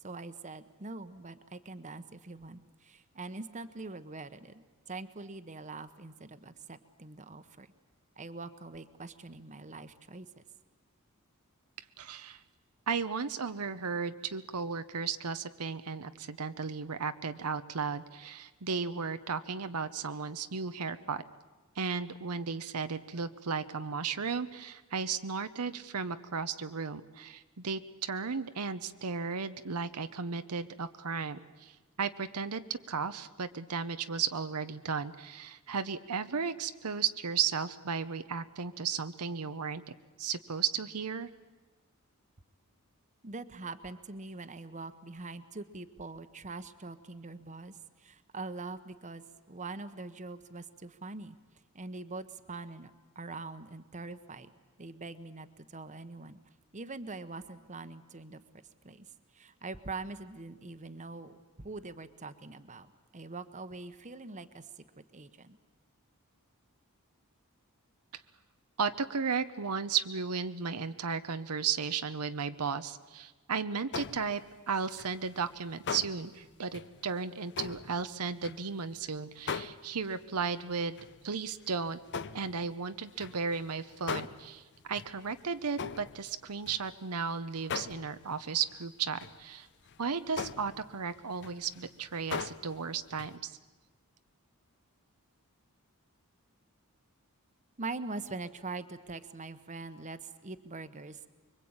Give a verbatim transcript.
So I said, "No, but I can dance if you want," and instantly regretted it. Thankfully, they laughed instead of accepting the offer. I walk away questioning my life choices. I once overheard two coworkers gossiping and accidentally reacted out loud. They were talking about someone's new haircut. And when they said it looked like a mushroom, I snorted from across the room. They turned and stared like I committed a crime. I pretended to cough, but the damage was already done. Have you ever exposed yourself by reacting to something you weren't supposed to hear? That happened to me when I walked behind two people trash talking their boss. I laughed because one of their jokes was too funny, and they both spun an- around and terrified. They begged me not to tell anyone, even though I wasn't planning to in the first place. I promised I didn't even know who they were talking about. I walked away feeling like a secret agent. Autocorrect once ruined my entire conversation with my boss. I meant to type, "I'll send the document soon," but it turned into, "I'll send the demon soon." He replied with, "Please don't," and I wanted to bury my phone. I corrected it, but the screenshot now lives in our office group chat. Why does autocorrect always betray us at the worst times? Mine was when I tried to text my friend, "Let's eat burgers."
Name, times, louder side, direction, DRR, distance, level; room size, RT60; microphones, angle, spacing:
voice 1, 0.0-7.7 8.2-10.4 43.2-51.4 51.7-54.5 54.8-56.4 56.7-58.4 58.8-59.1 59.3-62.9 63.1-65.6 97.8-101.2, right 3 dB, 35° right, 11 dB, 1.1 m, -43 dB
voice 2, 12.0-12.4 12.9-21.2 21.8-39.8 40.2-41.3 68.1-68.2 68.8-74.4 74.7-81.0 81.2-82.0 82.3-89.7 90.0-93.6, right 5 dB, 85° right, 10 dB, 0.9 m, -35 dB
sound 1, 73.9-74.5 74.8-79.0 79.4-80.6 81.0-81.2 81.5-87.2 87.6-88.4 88.7-88.8 89.2-89.4 89.9-90.0 90.4-92.8 93.1-93.4, left 6 dB, 50° left, 0.8 m, -41 dB
25.0 x 23.0 x 8.8 m, 1.3 s
head